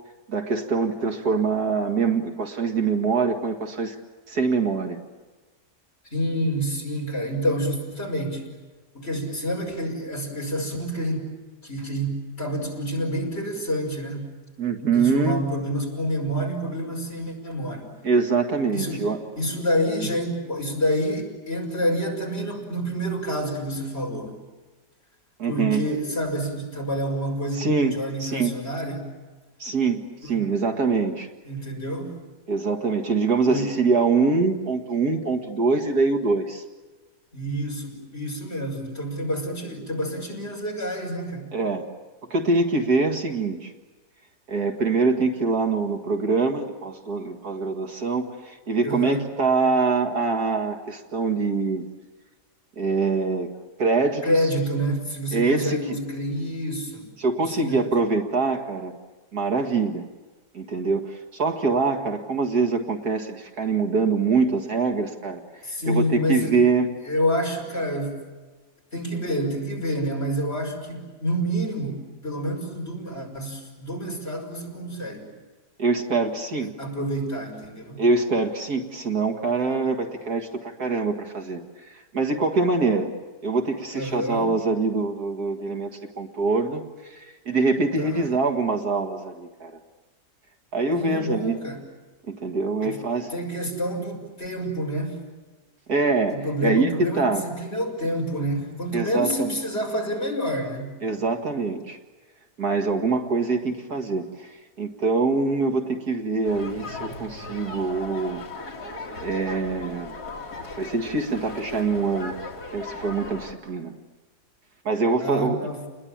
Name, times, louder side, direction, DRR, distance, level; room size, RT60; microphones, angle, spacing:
voice 1, 0.3-4.0 4.3-5.0 14.6-15.4 18.0-19.2 25.4-25.8 27.5-27.9 28.2-28.5 29.6-31.3 32.5-36.6 41.5-41.8 42.3-43.7 44.5-51.8 52.8-53.5 53.8-54.4 55.3-56.0 57.2-58.9 59.3-60.1 60.5-65.4 65.9-66.9 75.8-76.7 78.0-81.6 81.9-83.1 83.4-89.8 90.7-91.6 92.3-93.3 95.9-97.4 98.9-99.5 101.0-102.0 102.6-108.4 109.2-110.2 110.8-112.3 112.7-113.9 114.8-115.7, right 4 dB, 70° right, 4 dB, 2.5 m, -24 dB
voice 2, 6.1-8.5 8.9-11.3 11.6-14.3 14.9-17.9 18.7-19.1 19.4-24.4 25.5-29.1 30.3-30.4 31.4-32.1 33.5-33.8 37.3-41.5 48.8-49.3 54.2-57.1 57.4-57.9 65.6-66.6 67.0-68.2 68.9-75.3 76.8-78.0 84.0-84.5 88.0-88.3 90.9-91.9 92.8-93.0 93.3-95.2 96.3-101.0 115.2-115.8, equal, 40° left, 0 dB, 5.8 m, -28 dB
sound 1, 106.4-113.5, left 2 dB, 70° left, 2.9 m, -37 dB
29.5 x 21.0 x 8.8 m, 1.3 s
omnidirectional pair, 1.7 m